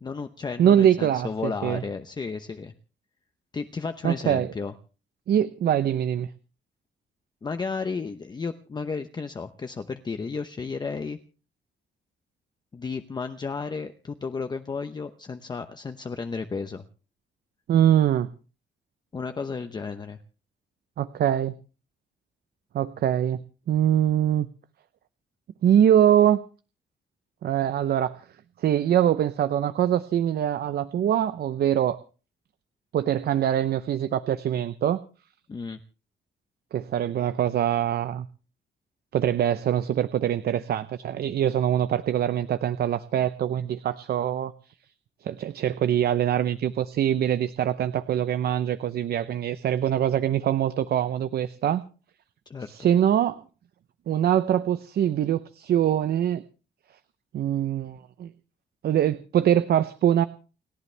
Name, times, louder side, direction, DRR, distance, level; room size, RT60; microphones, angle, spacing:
voice 1, 0.0-2.7 3.5-4.7 7.4-11.2 12.7-16.8 19.1-20.2 35.5-35.8 52.5-52.9, left 4 dB, 25° left, 8 dB, 0.8 m, -33 dB
voice 2, 0.6-1.8 4.0-4.5 5.3-6.3 17.7-18.3 21.0-21.5 22.7-23.4 23.7-24.5 25.6-26.4 27.4-28.2 28.6-32.0 32.9-35.0 36.7-38.3 39.1-44.5 45.2-51.8 52.7-53.4 54.1-56.4 57.3-58.3 58.8-60.2, right 10 dB, 60° right, 13 dB, 0.8 m, -23 dB
30.0 x 11.0 x 3.4 m, 0.36 s
wide cardioid pair, 170°, 19 cm